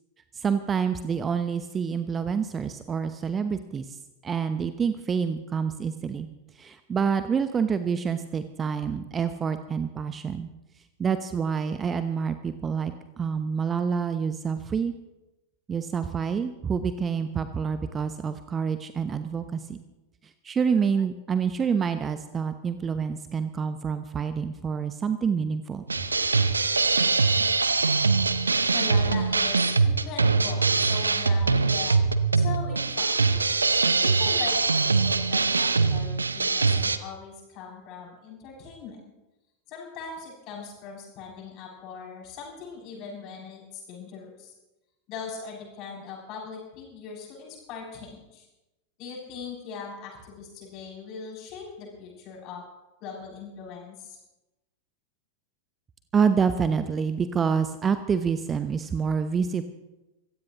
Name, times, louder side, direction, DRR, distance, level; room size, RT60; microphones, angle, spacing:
voice 1, 0.3-6.3 6.6-10.5 11.0-14.9 15.7-19.8 20.4-25.8 56.1-59.6, right 6 dB, 20° right, 10 dB, 0.9 m, -27 dB
sound 1, 25.9-37.0, right 4 dB, 80° right, 0.8 m, -23 dB
voice 2, 28.7-32.0 32.3-33.5 34.0-39.1 39.7-44.5 45.1-48.5 49.0-52.7 53.0-54.2, left 5 dB, 40° left, -2 dB, 7.2 m, -40 dB
25.0 x 16.5 x 3.0 m, 1.0 s
figure-of-eight pair, 90°, 0 cm